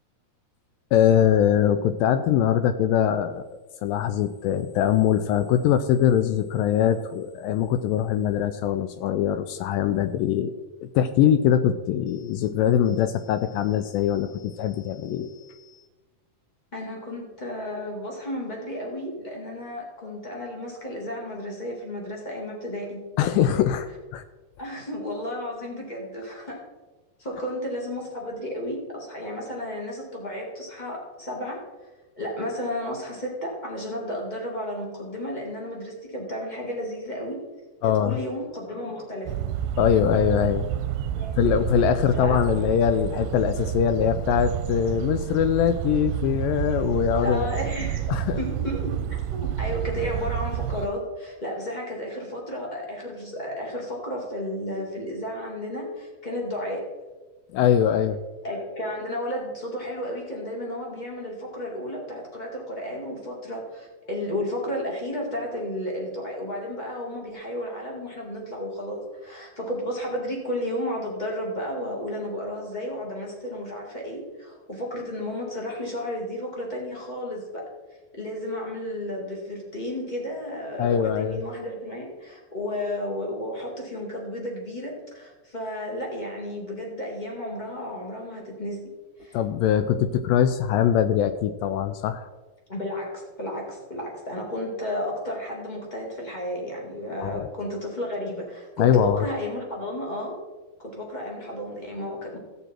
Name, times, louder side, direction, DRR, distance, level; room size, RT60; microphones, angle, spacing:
voice 1, 0.9-3.4 3.8-15.8 23.2-24.2 37.8-38.2 39.8-40.7 41.4-47.5 48.1-48.4 57.5-58.2 80.8-81.4 89.3-92.3 97.2-97.5 98.8-99.3, left 9 dB, 85° left, 11 dB, 2.0 m, -22 dB
voice 2, 16.7-23.0 24.6-26.6 27.2-31.6 32.2-37.4 37.8-39.3 41.1-41.6 42.1-42.5 47.2-56.8 58.4-77.7 78.1-88.8 89.2-89.4 92.7-100.4 100.8-102.4, left 1 dB, 20° left, -1 dB, 1.1 m, -33 dB
sound 1, 39.3-50.9, right 10 dB, 85° right, 2.4 m, -29 dB
16.0 x 7.0 x 4.4 m, 1.2 s
omnidirectional pair, 4.5 m